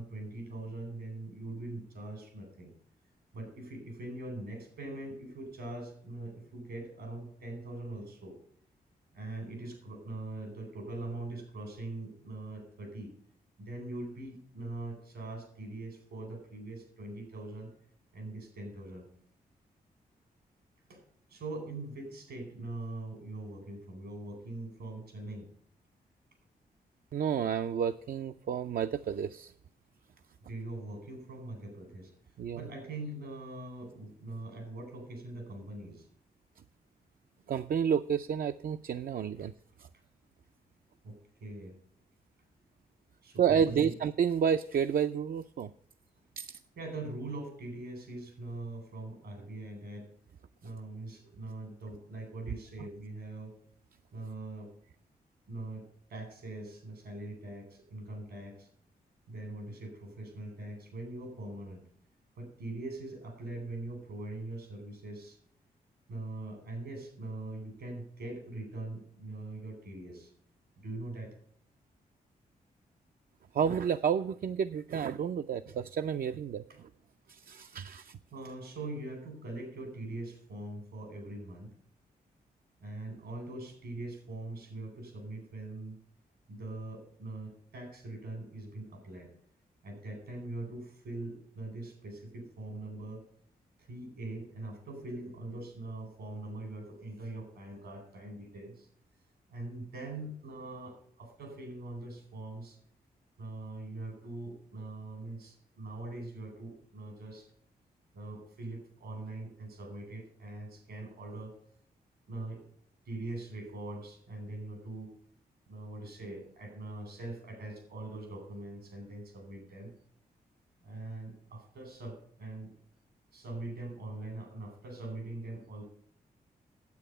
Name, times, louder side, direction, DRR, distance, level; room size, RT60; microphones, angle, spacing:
voice 1, 0.0-2.7 3.3-8.4 9.1-13.1 13.6-17.7 18.1-19.0 20.9-21.0 21.3-25.5 30.4-32.1 32.5-36.1 41.0-41.8 43.2-43.9 46.8-50.0 50.6-53.6 54.1-54.7 55.5-55.8 56.1-58.7 59.3-61.8 62.3-65.4 66.1-70.3 70.8-71.3 78.3-81.7 82.8-86.0 86.5-89.3 89.8-93.2 93.8-98.9 99.5-102.8 103.4-107.5 108.1-111.6 112.3-112.6 113.1-115.1 115.7-119.9 120.8-122.7 123.3-125.8, right 2 dB, 90° right, 4 dB, 4.2 m, -42 dB
voice 2, 27.1-29.5 32.4-32.6 37.5-39.5 39.8-39.9 43.4-45.7 46.4-46.6 73.5-76.9 77.3-78.2, right 8 dB, 60° right, 9 dB, 0.4 m, -30 dB
9.4 x 8.3 x 6.6 m, 0.65 s
cardioid pair, 60°, 17 cm